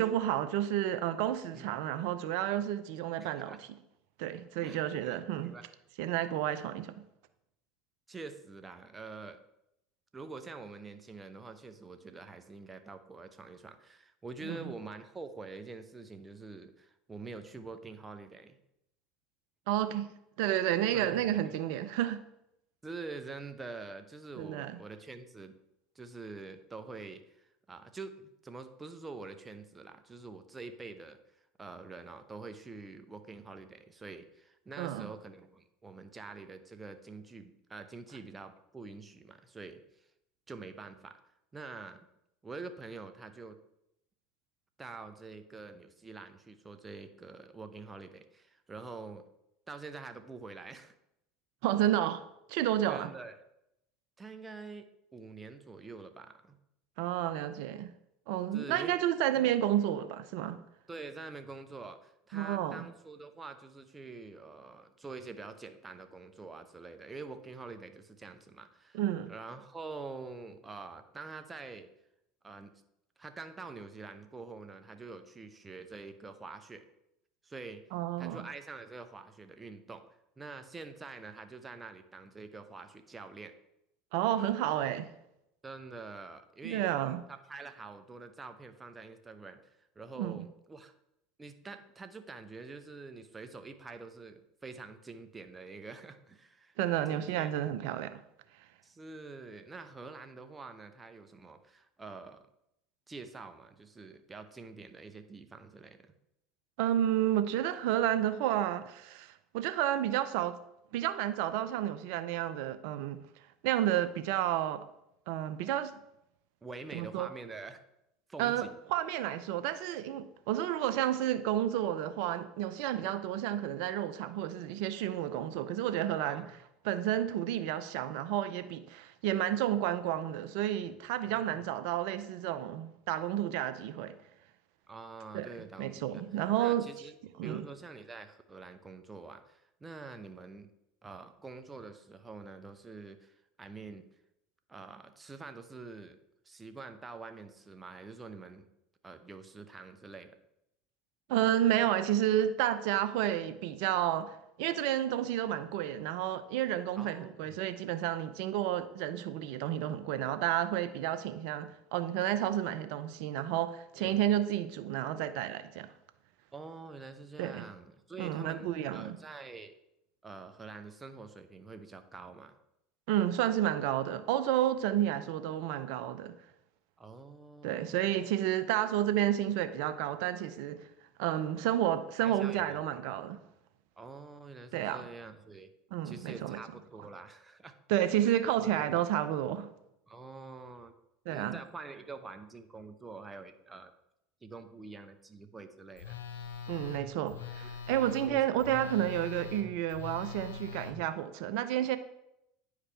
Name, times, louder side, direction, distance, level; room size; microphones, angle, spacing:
voice 1, 0.0-3.6 4.2-5.5 6.0-6.9 14.4-14.7 19.7-20.1 20.4-22.2 24.4-24.8 34.8-35.1 51.6-52.2 52.5-53.1 57.0-57.9 58.3-60.6 62.3-62.9 68.9-69.3 77.9-78.4 84.1-85.1 86.6-87.2 90.2-90.5 96.8-98.2 106.8-110.6 110.9-113.2 113.6-114.8 115.3-115.9 116.9-117.3 118.4-126.5 126.8-134.1 135.3-135.5 135.8-136.9 137.4-137.6 151.3-165.9 167.4-167.6 168.2-169.2 173.1-176.3 177.6-180.9 181.2-183.4 184.7-185.1 185.9-186.6 187.9-189.7 191.3-191.6 196.7-202.0, right 12 dB, 70° right, 0.6 m, -31 dB
voice 2, 3.2-3.6 4.6-5.7 8.1-9.4 10.1-18.6 20.9-21.5 22.8-25.5 25.9-31.2 31.6-39.8 40.5-41.2 41.5-42.1 42.4-43.6 44.8-49.2 49.7-50.9 52.9-53.5 54.2-54.8 55.1-56.6 58.5-59.0 59.3-59.5 60.9-71.9 72.4-72.7 73.2-76.8 77.4-77.8 78.2-80.0 80.4-83.5 85.6-86.9 87.3-90.9 91.4-96.8 97.1-97.5 98.8-102.4 103.1-106.1 116.6-117.8 118.3-118.7 123.0-123.1 126.2-126.6 131.3-131.6 134.9-136.2 136.6-140.7 141.0-144.1 144.7-146.2 146.4-148.6 149.0-150.4 157.0-157.6 164.0-164.2 166.5-169.7 170.2-172.6 177.0-178.2 182.2-183.0 184.0-185.7 186.0-187.7 188.2-188.9 190.1-190.9 191.3-193.9 194.4-196.1 197.6-197.7 198.2-198.6, right 3 dB, 20° right, 0.9 m, -46 dB
Telephone, 196.0-200.9, left 6 dB, 85° left, 0.7 m, -42 dB
9.7 x 4.9 x 3.4 m
hypercardioid pair, 80°, 0 cm